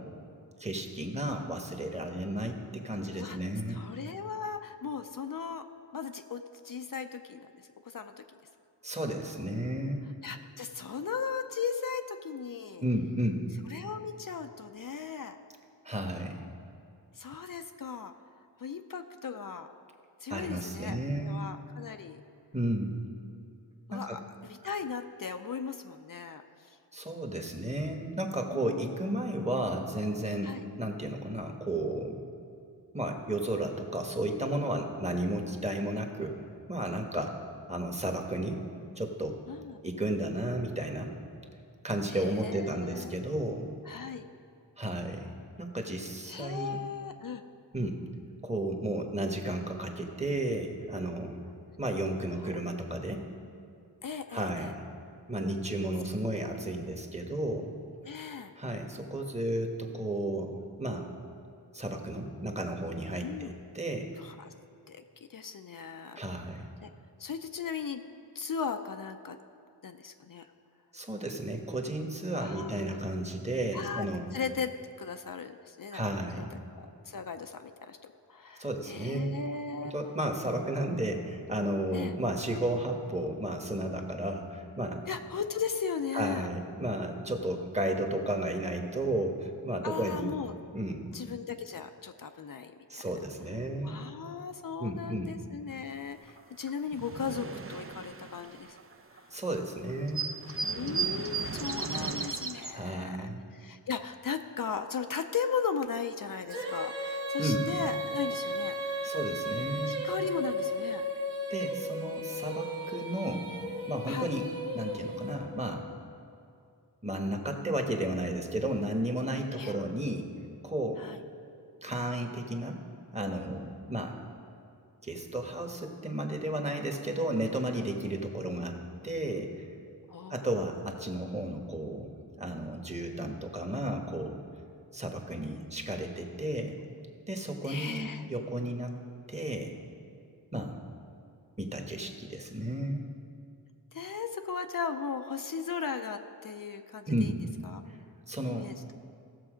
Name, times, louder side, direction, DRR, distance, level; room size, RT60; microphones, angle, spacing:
voice 1, 0.6-3.8 8.8-10.0 12.8-13.4 15.8-16.4 20.3-21.4 22.5-23.0 23.9-24.2 26.9-32.2 32.9-36.4 36.7-37.4 37.7-38.6 39.0-39.4 39.8-41.1 41.8-43.8 44.8-45.3 45.6-46.8 47.7-48.0 48.4-51.4 51.8-53.2 54.3-54.7 55.3-57.7 58.6-60.5 60.8-61.1 61.7-64.1 66.2-66.7 70.9-74.2 75.9-76.5 78.6-79.4 79.8-85.0 86.1-90.3 90.7-91.1 92.9-94.0 94.8-95.3 99.3-100.3 102.7-103.4 107.4-107.7 109.0-110.0 111.5-113.4 113.9-114.4 114.7-115.9 117.0-120.3 120.6-121.0 121.8-122.8 123.1-124.2 125.0-128.8 129.0-129.7 130.3-132.1 132.4-134.4 134.9-136.8 137.3-138.9 139.3-139.8 140.5-140.8 141.6-143.0 147.1-147.4 148.3-148.7, right 1 dB, 15° right, 3 dB, 1.3 m, -33 dB
voice 2, 3.0-3.4 3.7-5.7 5.9-7.5 7.8-8.2 10.2-12.9 13.7-15.4 17.2-18.1 18.6-19.7 20.2-22.2 23.9-26.8 28.5-28.9 30.4-30.7 39.5-39.8 42.1-43.1 43.9-44.3 46.3-47.4 52.2-52.6 54.0-54.7 58.0-58.5 63.2-63.5 64.2-64.5 64.9-65.0 65.3-66.2 66.8-66.9 67.2-68.0 68.3-69.4 69.8-70.5 72.4-73.0 73.7-76.0 76.3-76.5 76.7-80.2 81.9-82.1 85.1-86.5 89.8-90.5 91.1-93.1 93.8-98.8 99.1-99.3 100.6-109.1 109.9-111.0 114.1-114.3 119.5-119.8 121.0-121.2 130.1-130.5 137.6-138.3 143.9-147.3 147.6-147.8 148.5-148.9, left 6 dB, 50° left, 7 dB, 0.6 m, -37 dB
Taylor Head Nova Scotia, 96.4-96.5 96.7-99.2 99.6-99.7 99.9-102.7, right 5 dB, 30° right, 0.6 m, -35 dB
Female singing, 106.5-115.6, equal, 90° right, 1.7 m, -35 dB
15.5 x 6.9 x 5.1 m, 2.4 s
wide cardioid pair, 70°, 43 cm